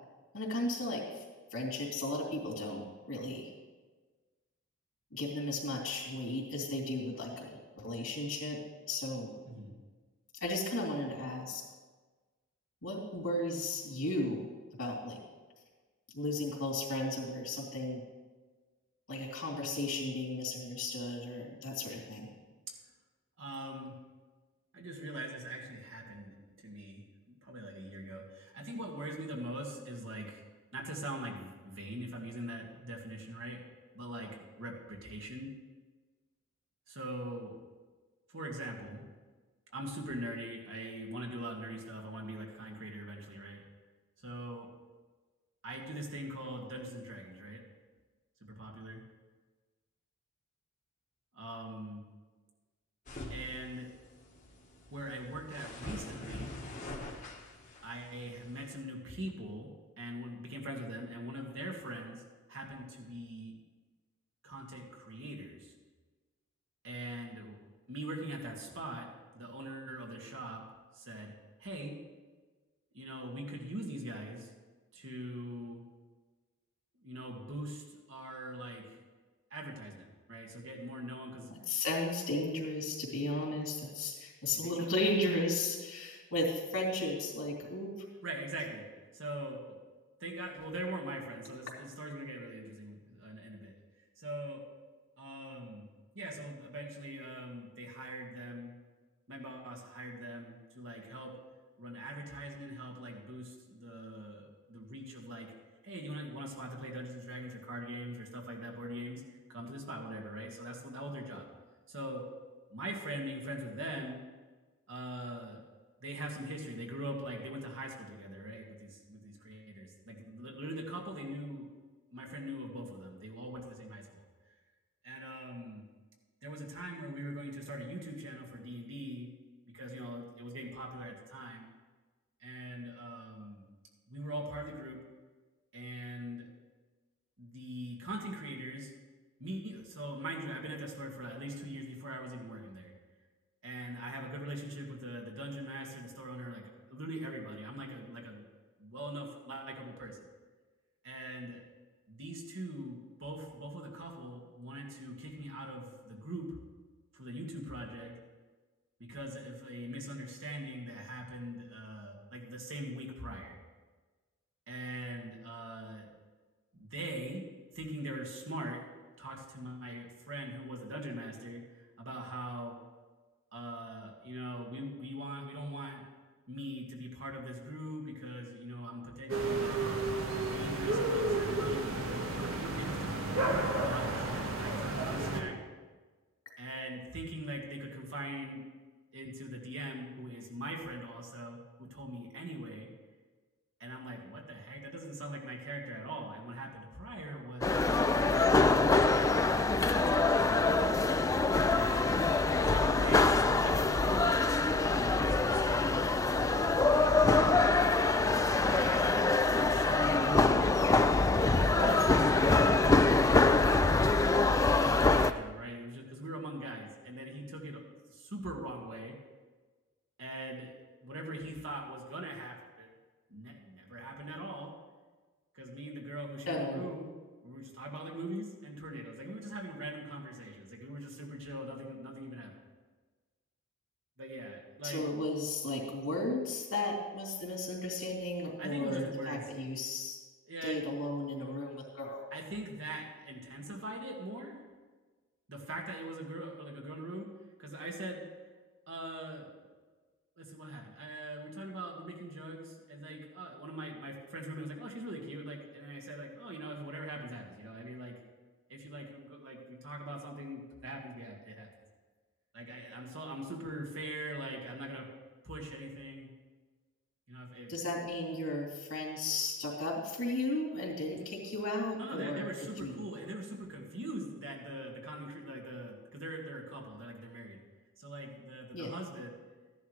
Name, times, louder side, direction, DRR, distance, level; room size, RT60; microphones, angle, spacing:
voice 1, 0.3-1.2 1.5-3.5 5.1-8.6 8.9-9.3 10.4-11.6 12.8-14.5 14.8-15.2 16.1-18.0 19.1-22.3 81.7-87.9 226.5-226.8 234.8-240.2 240.6-242.2 267.7-272.5 272.8-273.0 278.7-278.9, left 2 dB, 80° left, -3 dB, 2.9 m, -35 dB
voice 2, 23.4-24.0 24.7-30.4 30.7-33.6 33.9-35.5 36.9-37.6 38.3-39.0 39.7-43.6 44.2-44.7 45.6-47.6 48.4-49.0 51.3-52.0 53.3-53.9 54.9-56.6 57.8-59.7 60.0-62.2 62.5-63.6 64.4-65.7 66.8-67.6 67.9-70.7 70.9-71.3 71.6-72.0 72.9-74.5 74.9-75.8 77.0-79.0 79.5-81.5 84.5-84.9 88.2-88.9 89.1-89.8 90.2-93.7 94.2-94.7 95.2-95.9 96.1-98.7 99.3-101.4 101.8-105.5 105.8-109.2 109.5-111.5 111.9-112.3 112.7-114.2 114.9-115.6 116.0-121.7 122.1-124.2 125.0-125.8 126.4-129.3 129.7-131.7 132.4-133.7 134.1-135.0 135.7-136.5 137.4-138.9 139.4-142.9 143.6-148.4 148.8-150.3 151.0-151.6 152.1-156.6 157.1-158.2 159.0-163.6 164.7-166.1 166.7-167.4 167.7-168.9 169.2-172.8 173.5-176.0 176.5-179.8 180.4-185.6 186.6-188.7 189.1-192.9 193.8-201.1 201.7-207.4 208.1-209.3 209.5-210.7 211.5-214.0 214.3-217.8 218.1-219.2 220.2-220.7 221.0-222.9 223.3-224.7 225.5-227.1 227.4-232.5 234.2-235.0 238.6-239.4 240.5-240.8 242.3-244.6 245.5-247.3 247.6-248.2 248.9-249.6 250.4-258.2 258.7-261.7 262.5-265.1 265.4-266.3 267.3-267.7 272.0-277.6 278.0-279.3, right 1 dB, 70° right, 0 dB, 1.8 m, -42 dB
sound 1, 53.1-58.8, left 1 dB, 40° left, 1.2 m, -46 dB
sound 2, 179.3-185.4, right 2 dB, 90° right, 1.4 m, -32 dB
sound 3, 197.6-215.3, left 3 dB, 15° left, 0.3 m, -25 dB
14.5 x 10.5 x 3.2 m, 1.3 s
head